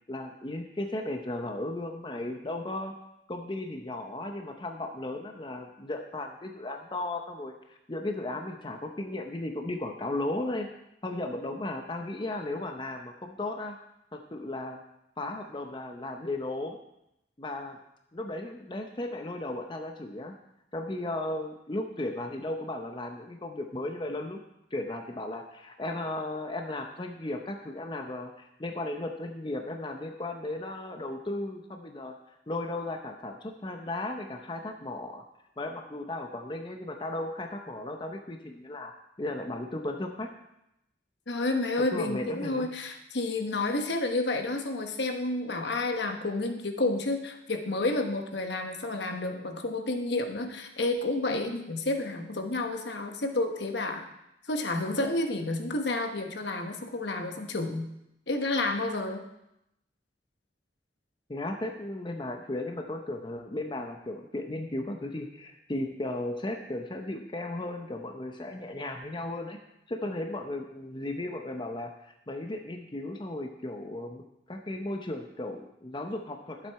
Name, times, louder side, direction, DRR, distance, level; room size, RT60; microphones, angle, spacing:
voice 1, 0.1-2.9 3.3-10.7 11.0-13.8 14.1-14.8 15.2-16.8 17.4-17.8 18.1-20.3 20.7-24.4 24.7-35.2 35.6-38.9 39.2-40.3 41.9-42.7 61.3-69.6 69.9-76.7, left 2 dB, 25° left, 4 dB, 0.7 m, -35 dB
voice 2, 41.3-54.1 54.5-57.9 58.3-59.2, left 2 dB, 70° left, 4 dB, 1.2 m, -30 dB
12.0 x 7.5 x 4.7 m, 0.85 s
head